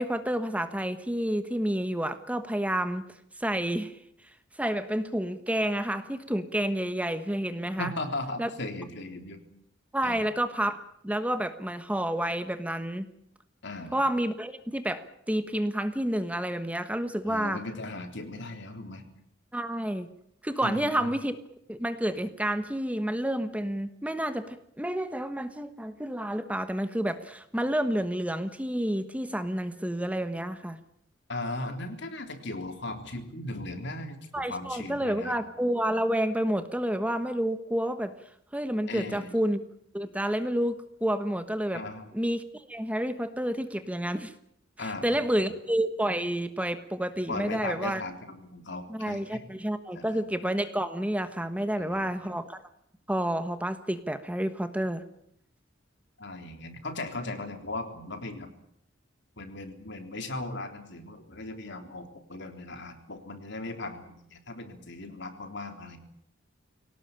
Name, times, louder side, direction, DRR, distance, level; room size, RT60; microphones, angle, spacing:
voice 1, 0.0-3.0 3.4-3.9 4.6-7.9 8.4-8.5 9.9-13.1 13.9-17.6 19.5-20.1 20.4-21.4 21.7-30.8 34.3-38.1 38.5-39.6 39.9-41.8 42.1-44.3 44.8-48.0 48.9-52.6 53.1-55.0, right 1 dB, 5° right, 10 dB, 1.2 m, -29 dB
voice 2, 7.8-9.4 10.0-10.2 13.6-14.0 17.3-19.1 20.6-21.1 31.3-35.5 38.9-39.3 41.7-42.1 44.8-45.5 47.3-49.4 49.9-50.2 51.8-52.1 56.2-58.5 59.4-66.0, left 2 dB, 65° left, 6 dB, 3.5 m, -38 dB
24.0 x 18.0 x 8.9 m, 0.72 s
head